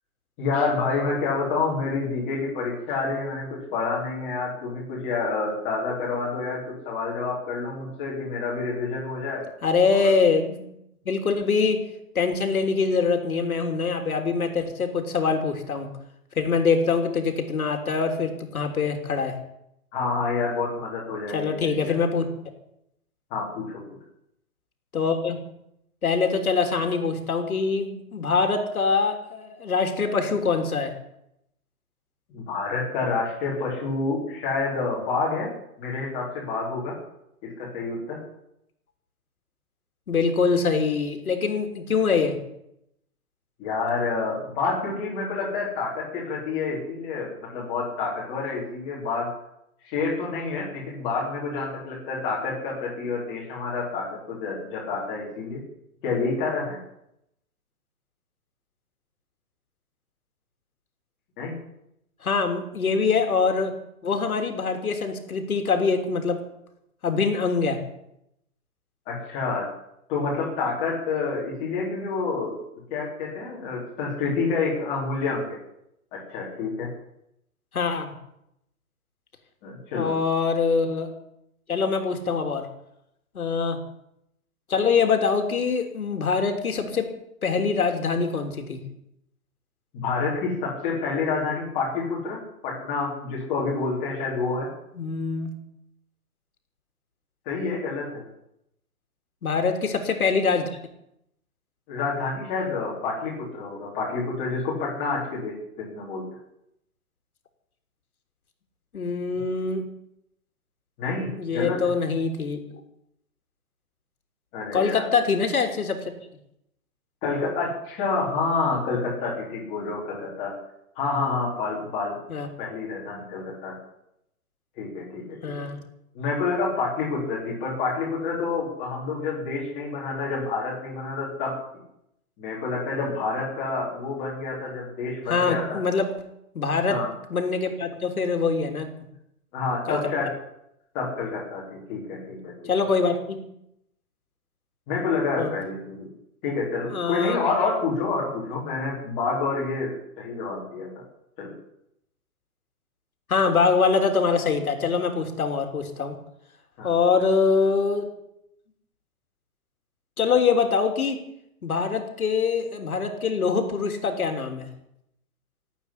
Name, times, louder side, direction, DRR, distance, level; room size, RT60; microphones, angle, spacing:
voice 1, 0.4-9.4 9.9-10.1 19.9-22.0 23.3-23.8 32.3-35.5 35.8-37.0 37.4-38.2 43.6-49.3 49.8-55.6 56.0-56.8 61.4-61.5 69.1-69.7 70.1-72.5 72.9-75.6 76.1-76.9 79.6-80.1 89.9-94.7 97.5-98.2 101.9-106.3 111.0-111.8 114.5-115.1 117.2-120.6 121.0-122.2 122.6-123.8 124.8-125.7 126.2-131.6 132.4-135.8 136.9-137.1 139.5-140.3 140.9-142.7 144.9-146.1 146.4-150.9 151.4-151.5 156.8-156.9, left 4 dB, 15° left, -5 dB, 3.5 m, -28 dB
voice 2, 9.6-10.6 11.0-11.8 12.1-15.9 16.3-19.4 21.3-22.3 24.9-25.4 26.0-30.9 40.1-42.4 62.2-63.7 64.0-66.4 67.0-67.8 77.7-78.1 79.9-81.1 81.7-82.7 83.3-83.8 84.7-87.1 87.4-88.8 94.9-95.5 99.4-100.8 108.9-109.8 111.4-112.6 114.7-116.0 122.3-122.5 125.4-125.8 135.3-136.1 136.5-137.0 137.3-138.9 139.9-140.0 142.7-143.4 145.4-145.5 146.9-147.4 153.3-156.1 156.8-158.1 160.2-161.2 161.6-164.7, left 5 dB, 70° left, 4 dB, 3.4 m, -24 dB
15.5 x 9.0 x 10.0 m, 0.80 s
hypercardioid pair, 180°, 44 cm